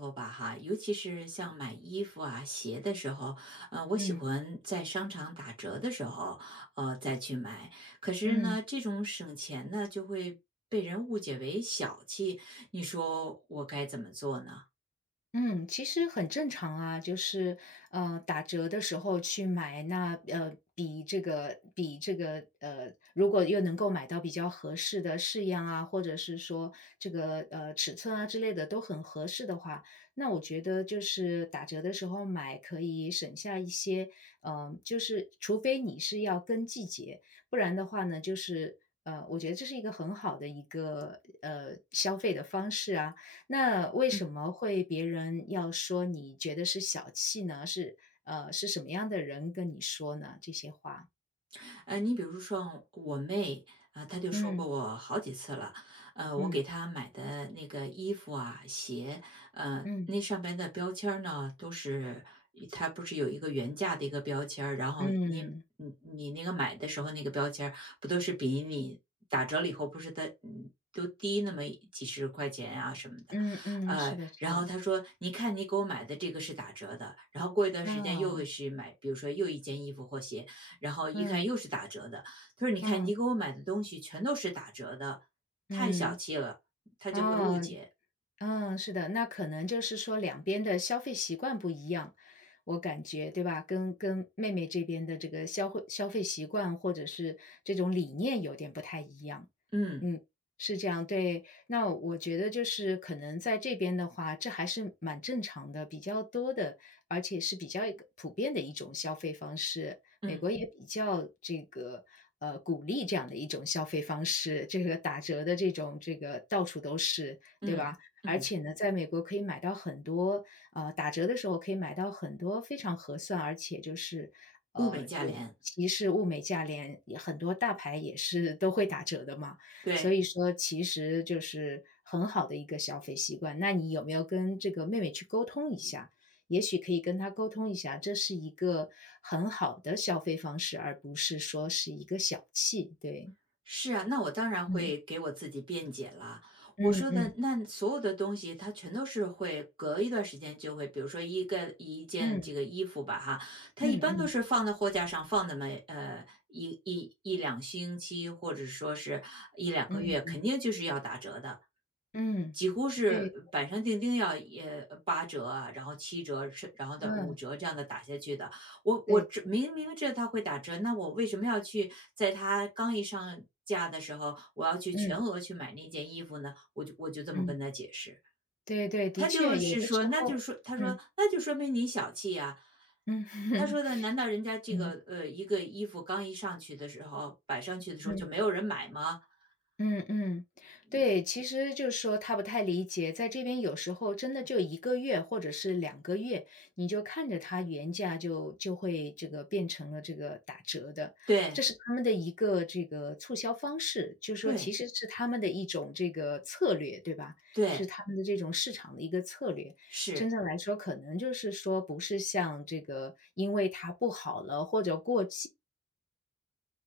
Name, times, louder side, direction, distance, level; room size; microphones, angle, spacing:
voice 1, 0.0-10.3 10.7-14.6 44.1-44.3 51.5-65.5 65.8-69.0 69.3-70.7 70.9-73.2 73.5-85.2 85.7-86.5 87.0-87.8 99.7-100.0 110.2-110.4 117.6-117.8 118.2-118.4 124.8-125.5 129.8-130.1 143.7-161.5 162.6-178.1 179.2-182.5 183.6-189.2 190.9-191.0 201.3-201.6 204.4-204.7 207.5-207.8 209.9-210.2, right 1 dB, 25° right, 1.7 m, -35 dB
voice 2, 8.2-8.6 15.3-38.7 39.1-41.2 41.4-47.9 48.3-51.1 54.3-54.6 56.4-56.6 59.8-60.1 65.0-65.6 73.3-74.6 77.8-78.5 81.1-81.5 82.8-83.1 85.7-86.2 87.1-87.7 88.4-99.5 100.0-100.2 100.6-109.9 110.3-112.0 112.4-117.9 118.3-125.4 125.8-131.8 132.1-136.1 136.5-143.3 144.7-144.9 146.8-147.3 152.2-152.5 153.8-154.3 159.9-160.4 162.1-162.6 163.1-163.3 167.0-167.4 169.1-169.2 174.9-175.2 177.3-177.6 178.7-179.8 180.0-180.3 180.8-181.0 183.1-184.0 184.7-184.9 188.0-188.2 189.8-201.3 201.5-213.1 213.4-215.5, left 2 dB, 40° left, 0.9 m, -34 dB
3.7 x 2.6 x 4.6 m
head